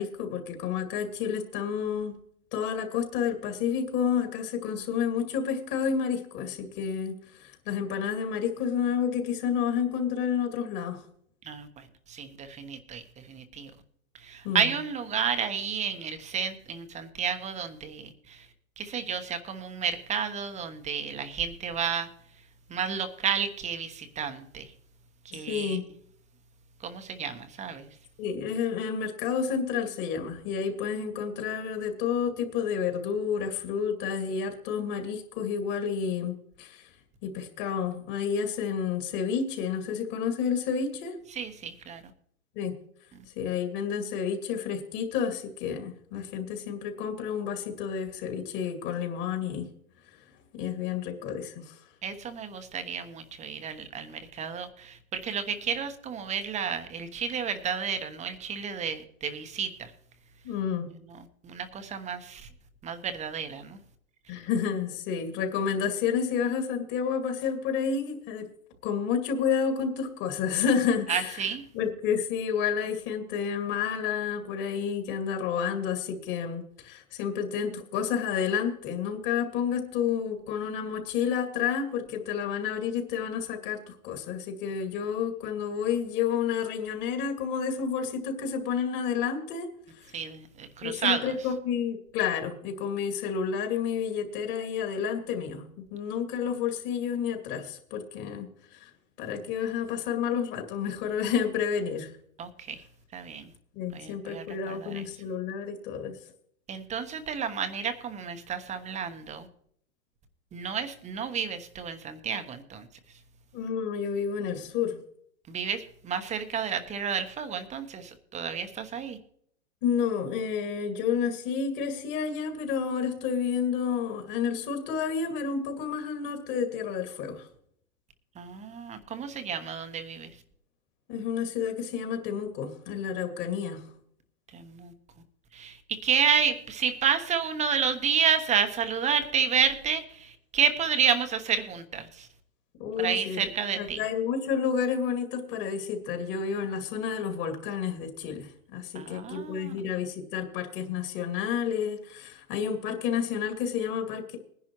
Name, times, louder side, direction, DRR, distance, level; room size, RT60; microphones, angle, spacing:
voice 1, 0.0-2.2 2.5-11.0 14.4-14.7 25.3-25.9 28.2-36.9 37.2-41.2 42.6-42.8 43.4-49.7 50.1-50.2 50.5-51.8 60.4-61.0 64.3-68.5 68.8-71.5 71.7-90.1 90.8-98.9 99.2-102.1 103.8-106.2 113.5-115.0 119.8-127.5 131.1-133.9 142.8-143.4 143.7-154.4, left 7 dB, 40° left, 4 dB, 2.5 m, -30 dB
voice 2, 11.4-13.7 14.2-18.5 18.8-22.1 22.7-24.7 25.2-25.8 26.8-27.9 41.3-42.0 52.0-59.9 61.1-61.2 61.4-62.5 62.8-63.8 71.1-71.6 90.1-91.3 102.4-102.8 103.1-103.5 103.9-105.1 106.7-109.5 110.5-112.9 115.5-119.2 128.4-130.3 134.5-134.9 135.5-142.3 143.0-144.0 148.9-149.8, right 7 dB, 15° right, 8 dB, 1.1 m, -30 dB
20.5 x 10.5 x 3.1 m, 0.67 s
hypercardioid pair, 125°, 43 cm